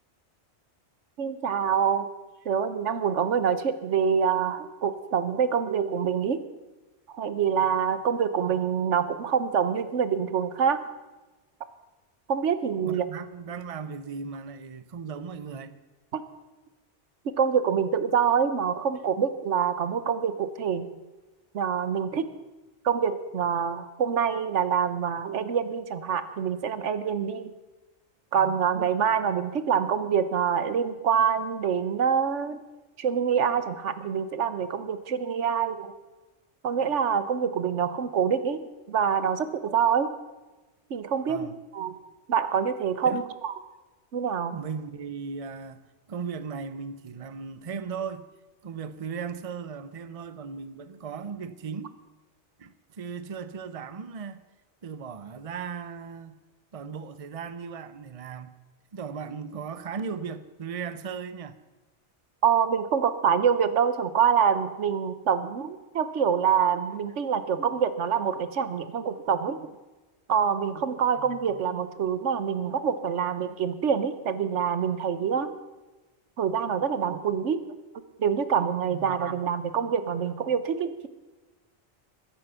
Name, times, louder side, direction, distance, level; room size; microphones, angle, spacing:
voice 1, 1.2-2.1 2.4-6.4 7.1-10.8 12.3-13.0 16.1-16.2 17.4-20.9 21.5-22.3 22.8-27.5 28.3-32.6 33.0-35.9 36.6-40.1 40.9-41.5 41.7-41.9 42.3-43.5 44.1-44.5 62.4-69.6 70.3-75.5 76.4-77.7 78.2-81.1, right 7 dB, 85° right, 1.3 m, -26 dB
voice 2, 12.8-15.8 28.4-28.5 36.8-37.0 41.3-41.5 43.0-43.2 44.5-45.8 46.1-48.3 48.6-51.9 52.6-54.4 54.8-56.3 56.7-58.5 58.9-61.6 71.2-71.6 78.9-79.4, right 6 dB, 35° right, 0.7 m, -37 dB
22.0 x 10.0 x 5.7 m
omnidirectional pair, 1.2 m